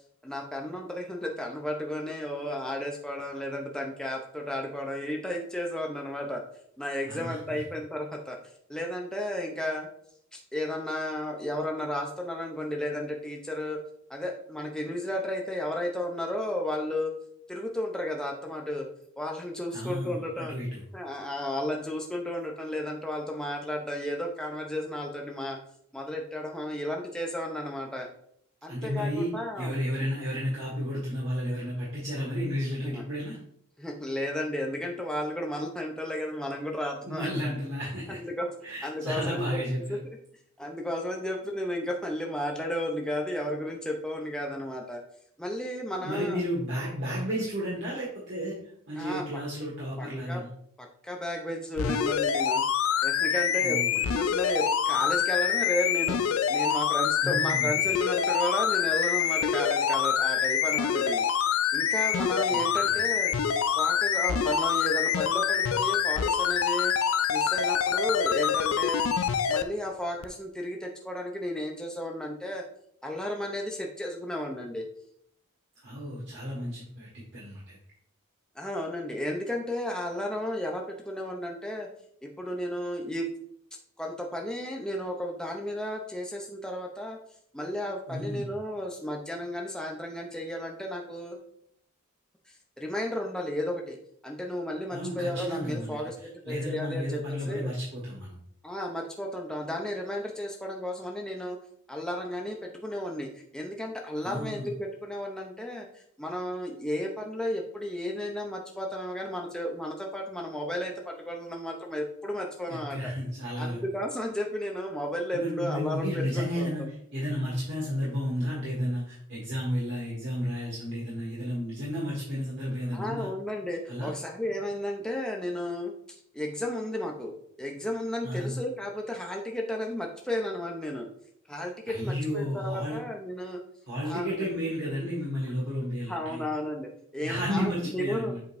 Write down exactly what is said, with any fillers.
నా పెన్నుంటది కదండీ! పెన్ను పట్టుకొని ఓ ఆడేసుకోవడం, లేదంటే దాని క్యాప్ తోటి ఆడుకోవడం ఈ టైప్ చేసేవాడిననమాట. నా ఎగ్జామ్ అంతా అయిపోయిన తర్వాత. లేదంటే ఇంకా ఏదన్నా ఎవరన్నా రాస్తున్నారనుకోండి, లేదంటే టీచరు అదే మనకి ఇన్విజిలేటర్ అయితే ఎవరైతే ఉన్నారో వాళ్ళు తిరుగుతూ ఉంటారు గదా! అత్తమాటు. వాళ్ళని ఆ! చూసుకుంటూ ఉండటం. అటు ఇటు. ఆహ్, వాళ్ళని చూసుకుంటూ ఉండటం, లేదంటే వాళ్ళతో మాట్లాడడం, ఏదో కన్వర్జేషన్ ఆళ్ళతోటి మా మొదలెట్టడం ఇలాంటివి చేసేవాడిననమాట. అంతే అంటే మరి కాకుండా ఎవరు ఎవరైనా ఎవరైనా కాపీ కొడుతున్న వాళ్ళని ఎవరైనా పట్టించారా మరి ఇన్విజిలేటర్‌కి ఎప్పుడైనా? లేదండి. ఎందుకంటే వాళ్ళు కూడా మనలాంటోళ్ళే గదా! మనం కూడా రాత్తున్నాం అని. మళ్ళంటలా అందుకోసం చాలా అందుకోసమని బాగా చెప్పేసి చెప్పారు. అందుకోసమని చెప్పి నేనింకా మళ్ళీ మాట్లాడేవాడిని కాదు. ఎవరి గురించి చెప్పేవాడిని కాదనమాట. మళ్ళీ మన మరి మీరు బ్యాక్ బ్యాక్ బెంచ్ స్టూడెంటా? లేకపోతే ఆ! మంచిగా పక్ క్లాస్‌లో టాపర్ పక్కా, లాగానా? పక్కా బ్యాక్ బెంచ్ స్టూడెంట్‌నండి నేను. ఎందుకంటే ఎప్పుడు ఓహ్! చూసినా ఎప్ కాలేజ్‌కెళ్ళడమే రేర్ నేను. నేను మా ఫ్రెండ్స్‌తో మా ఫ్రెండ్స్ ఎళ్ళినంత కూడా నేను ఎళ్ళననమాట కాలేజ్‌కి అలా ఆ టైప్ అనమాట నేను. ఇంకా మనం ఏంటంటే ఫోకస్ ఆహ్, మనం ఏదైనా పనిలో పడిపోయి ఫోకస్ అనేది మిస్ అయినప్పుడు ఏంటంటే మళ్ళీ ఆ ఫోకస్‌ని తిరిగి తెచ్చుకోవడానికి నేనేం చేసేవాడినంటే అలారం అనేది సెట్ చేసుకునేవాడినండి. ఓహ్! చాలా మంచి ప టిప్పే అన్నమాట ఇది. ఆ! అవునండి. ఎందుకంటే ఆ అలారం ఎలా పెట్టుకునేవాడినంటే, ఇప్పుడు నేను ఈ కొంత పని నేను ఒక దాని మీద చేసేసిన తర్వాత, మళ్ళీ ఆ పని హ్మ్. నేను స్ మధ్యాహ్నం గాని, సాయంత్రం గాని చేయాలంటే నాకు రిమైండర్ ఉండాలి ఏదోకటి. అంటే నువ్వు మళ్ళీ అవును. మర్చిపోయావురా దాని ఖచ్చితంగా మీద మరి. ఫోకస్ పెట్టి పే లేదంటే చేయాలి మనం అని ఏదో పనిలో చెప్పేసి పడి మర్చిపోతాం మనం. ఆ! మర్చిపోతుంటాం. దాన్ని రిమైండర్ చేసుకోవడం కోసమని నేను అల్లారం గాని పెట్టుకునేవాడిని. ఎందుకంటే అల్లారమే ఓహ్! ఎందుకు పెట్టుకునేవాడినంటే, మనం ఏ పనిలో ఎప్పుడు ఏదైనా మర్చిపోతామేమో గానీ, మన చే మనతో పాటు మన మొబైల్ అయితే పట్టుకోవడం మాత్రం ఎప్పుడు ఎక్క మర్చిపోననమాట. చాలా అందుకోసం అని చెప్పి నేను మొబైల్‌లో మరి ఎప్పుడూ మీరు అల్లారం మీరు నిజంగా పెట్టుకుంటూ ఏదైనా, ఉంటాను. ఏదైనా మర్చిపోయిన సందర్భం ఉందా? అంటే ఏదైనా ఎగ్జామ్ ఇలా ఎగ్జామ్ రాయాల్సుండి ఏదైనా, ఏదైనా నిజంగా మర్చిపోయిన సందర్భం ఏదైనా ఆ! ఉందా ఉందండి. అలా? ఒకసారి ఏమైందంటే, నేను ఎగ్జామ్ ఉంది మాకు. ఎగ్జామ్ ఉందని ఆ! తెలుసు. కాకపోతే హాల్ టికెట్ అనేది మర్చిపోయాననమాట నేను. హాల్ టికెట్ అయ్యో! మర్చిపోయిన తర్వాత హాల్ నేను హాల్ ఆహ్, టికెటే మెయిన్ కదండీ మిమ్మల్ని లోపల పంపియాలంటే. అవునవునండి. ఏం దాన్ని ఆహ్, నేను మర్చిపోయారన్నమాట.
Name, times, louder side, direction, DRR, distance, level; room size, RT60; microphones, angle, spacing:
voice 1, 0.2-6.4 6.8-8.4 8.7-9.9 10.3-13.8 14.1-17.1 17.5-18.9 19.2-20.5 20.9-25.6 25.9-28.1 28.6-29.8 32.8-33.0 33.8-37.5 38.1-38.5 38.8-40.0 40.6-45.0 45.4-46.4 49.0-49.4 50.0-50.4 50.8-52.6 53.0-56.2 56.5-61.3 61.7-63.3 63.8-66.9 67.3-69.1 69.5-72.6 73.0-74.8 78.6-81.9 82.2-83.3 84.0-87.2 87.5-91.4 92.8-94.0 94.2-97.7 98.6-101.6 101.9-105.9 106.2-113.1 113.6-116.9 122.9-125.9 126.3-127.3 127.6-131.1 131.5-133.6 134.0-134.5 136.1-138.3, left 1 dB, 5° left, 0 dB, 0.6 m, -33 dB
voice 2, 7.0-7.6 19.7-20.8 28.7-33.4 37.0-38.2 38.6-40.0 46.0-48.6 48.9-50.5 53.6-54.0 57.2-57.8 62.5-63.0 75.8-77.8 88.1-88.5 94.9-96.0 96.4-98.4 104.2-104.7 112.7-113.8 115.3-123.3 123.9-124.1 128.2-128.6 131.9-133.0 133.9-136.4 137.2-138.4, equal, 55° right, -7 dB, 1.7 m, -32 dB
sound 1, 51.8-69.6 70.2-70.3, left 8 dB, 65° left, 0.4 m, -26 dB
7.8 x 5.1 x 2.6 m, 0.68 s
head